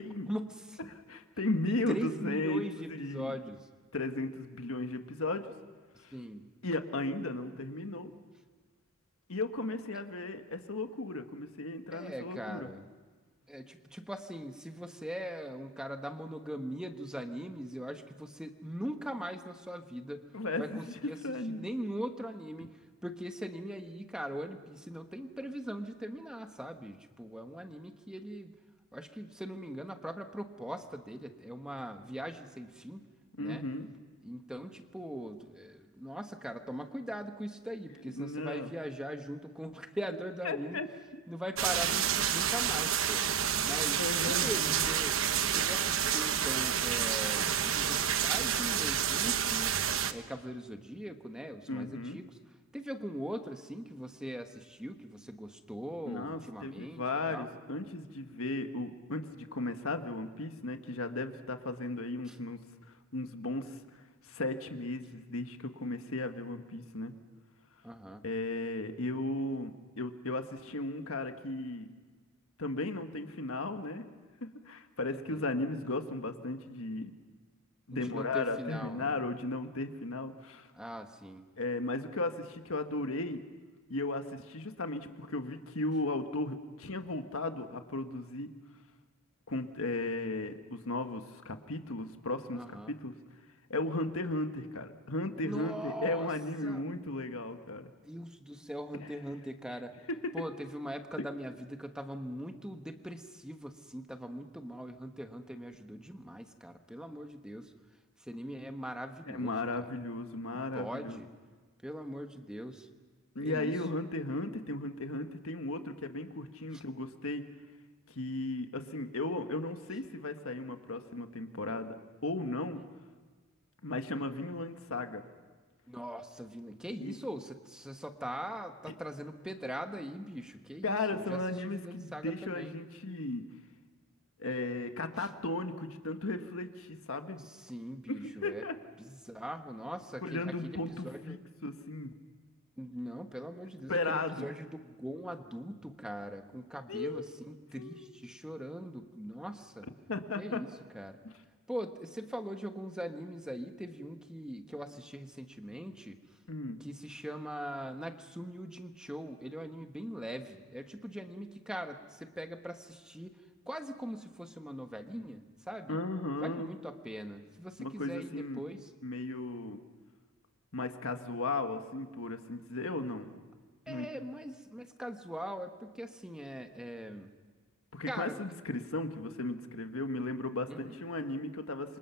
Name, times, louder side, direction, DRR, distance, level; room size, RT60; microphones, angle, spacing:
voice 1, 0.3-0.8 1.9-3.6 6.1-6.5 9.9-10.0 11.9-12.8 13.5-20.3 20.6-21.2 21.5-28.5 28.9-33.0 33.4-33.6 34.2-40.8 41.3-43.2 43.6-49.7 50.1-52.4 52.7-57.5 62.2-62.4 67.8-68.2 75.1-75.4 77.9-79.2 80.7-81.5 92.5-92.9 95.4-96.3 96.6-96.9 98.0-100.0 100.3-107.7 108.2-109.9 110.7-111.3 111.8-112.9 113.4-113.8 116.7-116.8 122.6-122.7 125.9-132.7 135.2-135.3 137.4-138.6 139.0-141.4 142.8-149.9 150.4-151.2 151.7-156.2 156.6-163.4 163.7-166.0 166.4-168.9 173.9-177.3 178.1-178.4 180.7-181.0, equal, 5° right, 6 dB, 1.2 m, -41 dB
voice 2, 0.9-2.6 2.9-3.4 3.9-5.5 6.0-6.1 6.6-8.1 9.3-12.7 20.3-20.9 21.2-21.7 33.4-33.9 38.1-38.7 40.4-40.9 41.1-41.2 43.9-44.8 51.7-52.2 56.1-62.6 63.1-67.1 68.2-71.9 72.6-74.0 74.6-77.1 77.9-80.7 81.6-83.4 83.9-88.5 89.5-93.1 93.7-97.9 99.0-99.1 100.1-100.3 109.3-111.2 113.3-117.4 118.1-122.0 122.2-122.8 123.8-125.2 127.0-127.2 130.8-133.4 134.4-137.5 138.1-138.8 140.2-142.1 143.9-144.5 146.9-147.2 147.8-148.2 150.1-150.6 156.5-156.8 165.9-166.7 167.8-168.6 169.0-169.8 170.7-173.4 173.9-174.1 177.9-182.0, left 2 dB, 75° left, 7 dB, 1.5 m, -36 dB
sound 1, 41.6-50.1, right 9 dB, 65° right, 1.0 m, -29 dB
28.0 x 25.5 x 5.8 m, 1.4 s
head